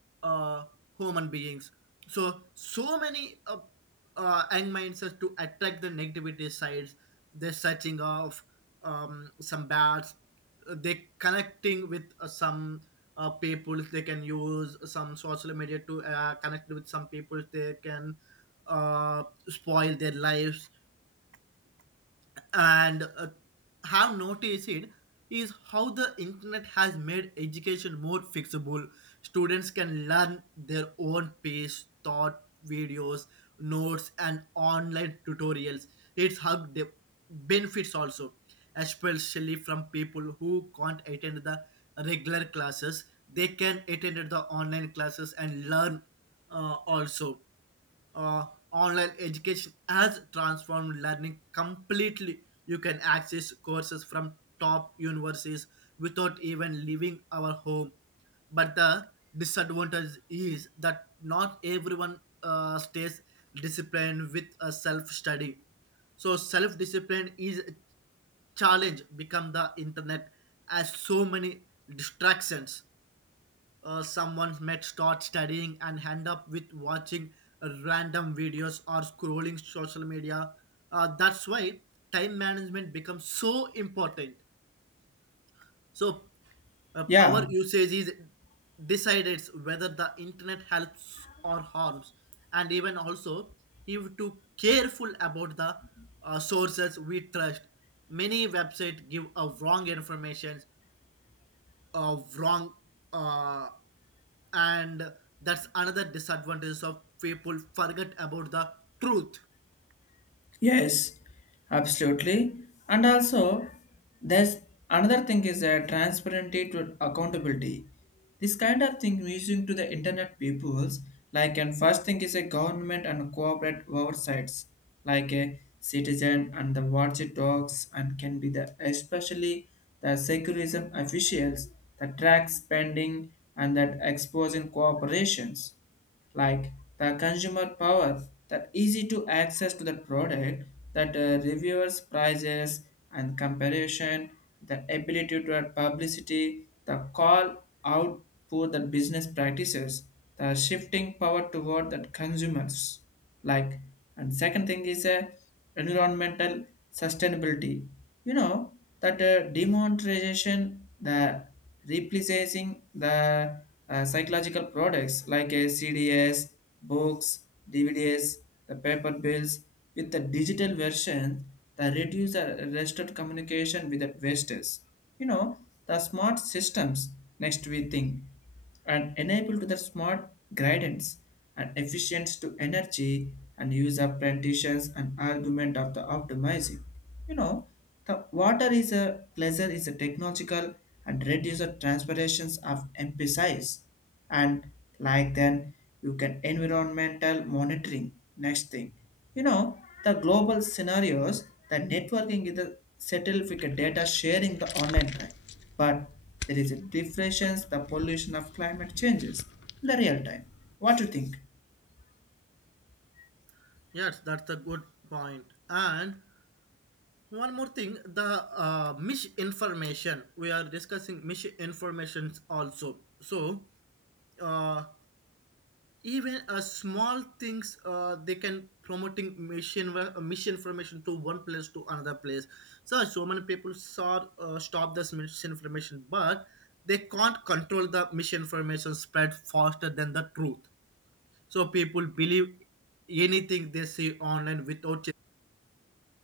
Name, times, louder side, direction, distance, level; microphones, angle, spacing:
voice 1, 0.2-0.7 1.0-1.7 2.1-3.7 4.2-6.9 7.3-8.4 8.8-10.1 10.7-12.8 13.2-18.2 18.7-20.7 22.5-23.3 23.8-24.9 25.3-28.9 29.3-33.2 33.6-35.9 36.2-36.9 37.3-38.3 38.8-41.7 42.0-43.0 43.3-46.0 46.5-47.4 48.1-52.4 52.7-54.3 54.6-55.6 56.0-57.9 58.5-63.2 63.5-65.6 66.2-67.8 68.6-70.3 70.7-71.6 71.9-72.8 73.8-77.3 77.6-80.6 80.9-81.8 82.1-84.3 86.0-86.3 86.9-88.3 88.8-92.1 92.5-93.5 93.9-95.8 96.2-97.7 98.1-100.6 101.9-102.7 103.1-103.8 104.5-109.4 213.9-215.4 215.7-216.2 217.3-223.7 224.4-224.9 226.0-236.5 236.9-240.6 241.5-242.6 243.1-245.1, right 4 dB, 90° right, 1.8 m, -31 dB
voice 2, 87.1-87.5 110.6-111.1 111.7-113.8 114.2-117.9 118.4-124.6 125.0-125.6 125.8-129.6 130.0-131.7 132.0-133.3 133.6-135.7 136.3-142.8 143.1-144.3 144.7-148.2 148.5-150.0 150.4-153.0 153.4-153.9 154.2-155.4 155.8-156.7 157.0-158.0 158.3-158.7 159.0-161.5 161.8-166.5 166.8-167.4 167.7-168.4 168.7-169.6 170.0-171.5 171.8-174.8 175.2-178.3 178.9-181.2 181.6-186.8 187.3-187.7 188.1-190.8 191.1-193.8 194.3-194.7 195.0-195.7 196.0-198.1 198.4-198.9 199.4-205.3 205.8-206.1 206.5-209.4 209.8-210.4 210.8-211.4, left 3 dB, 40° left, 0.9 m, -28 dB
sound 1, 203.4-210.8, left 3 dB, 75° left, 1.6 m, -40 dB
head